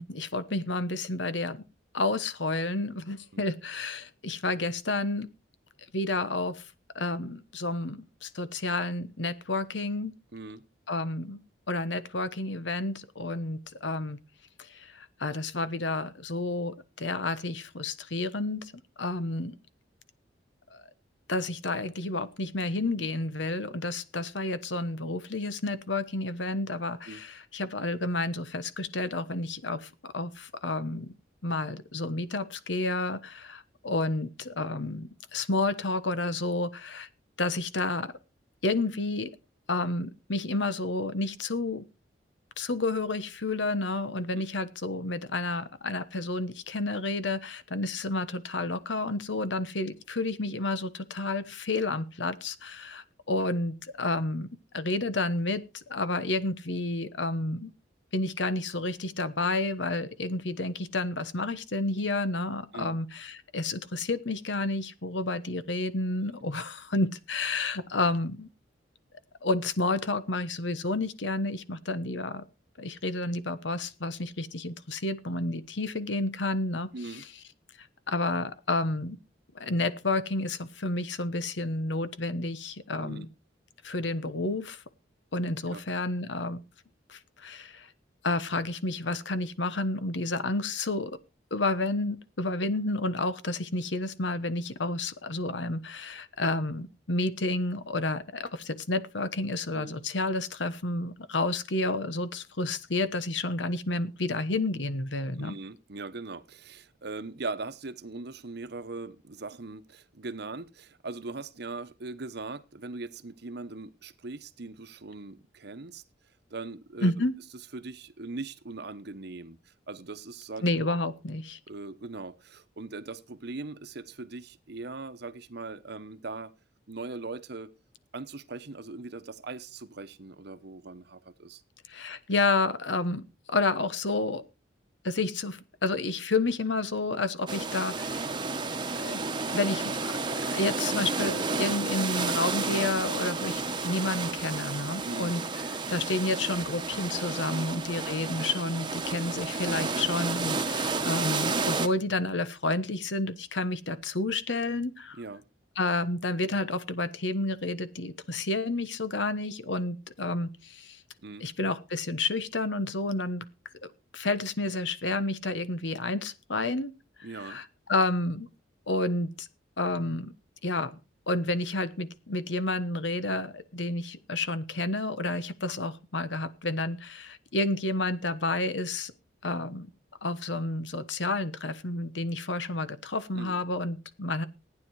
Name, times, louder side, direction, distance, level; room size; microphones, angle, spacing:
voice 1, 0.0-1.6 1.9-5.3 5.9-6.7 6.9-10.1 10.9-11.4 11.7-14.2 14.6-18.7 19.0-19.6 20.7-20.8 21.3-31.1 31.4-37.1 37.4-38.1 38.6-39.3 39.7-41.8 42.6-54.5 54.7-57.7 58.1-68.5 69.4-72.4 72.8-76.9 77.2-77.3 77.8-79.2 79.6-83.3 83.8-84.8 85.3-86.6 87.1-87.9 88.2-91.2 91.5-105.6 117.0-117.3 120.6-121.6 131.9-134.4 135.0-138.3 139.0-139.2 139.5-139.9 140.3-145.4 145.9-155.2 155.8-161.0 161.4-163.4 164.1-166.9 167.4-168.5 168.9-169.5 169.8-170.3 170.6-171.0 171.3-179.1 179.4-179.9 180.2-184.4, left 2 dB, 75° left, 1.2 m, -30 dB
voice 2, 10.3-10.6 27.1-27.2 44.4-44.5 62.7-62.9 76.9-77.3 83.0-83.3 85.7-85.8 99.7-99.9 105.4-116.0 116.5-117.1 117.7-120.7 121.7-126.5 126.9-127.7 128.1-131.6 145.0-145.4 147.5-147.8 155.2-155.5 161.2-161.5 167.2-167.6 183.3-183.6, right 3 dB, 60° right, 1.0 m, -40 dB
sound 1, 137.5-151.9, right 3 dB, 25° right, 1.1 m, -31 dB
15.0 x 9.6 x 4.7 m
head